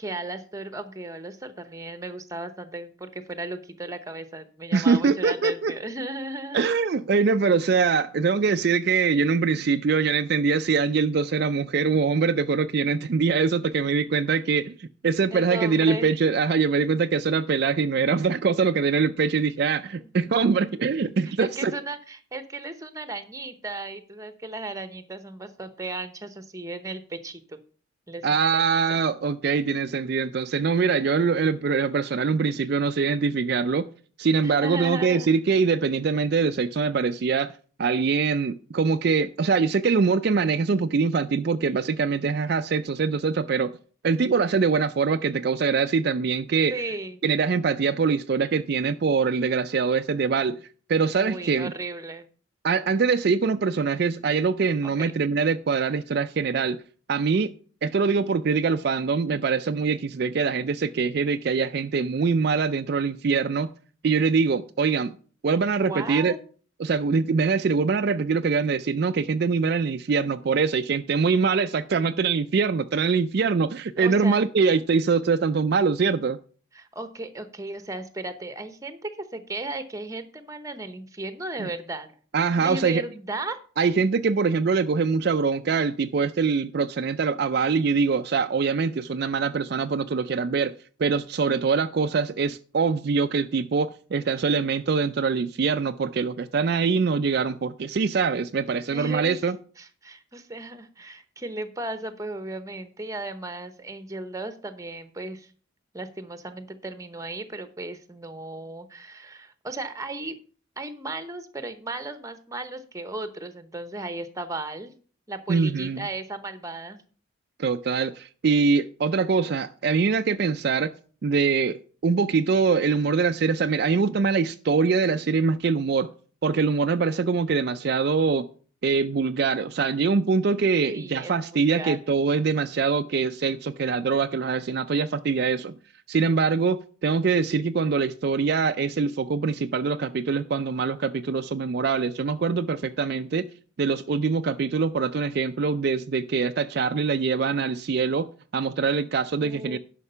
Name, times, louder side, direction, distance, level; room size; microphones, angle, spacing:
voice 1, 0.0-6.6 15.3-16.1 20.0-20.1 21.4-27.6 28.1-29.0 34.4-35.3 46.7-47.2 51.2-52.3 54.8-55.1 65.8-66.4 74.0-74.4 76.7-82.1 82.6-83.6 98.9-99.4 99.8-105.5 105.9-110.4 110.8-114.9 115.3-117.0 130.9-132.0 149.4-149.8, right 2 dB, 15° right, 0.9 m, -35 dB
voice 2, 4.7-5.7 6.5-21.7 28.2-33.9 34.2-37.5 37.8-43.7 44.0-46.7 47.2-50.6 50.9-51.7 52.6-56.8 57.1-57.5 57.8-63.7 64.0-65.1 65.4-66.3 66.8-76.4 81.6-81.7 82.3-83.0 83.8-90.7 91.0-99.6 115.5-116.0 117.6-120.9 121.2-126.1 126.4-128.4 128.8-135.7 136.1-143.5 143.8-149.8, right 5 dB, 50° right, 0.4 m, -23 dB
11.0 x 5.8 x 5.6 m
head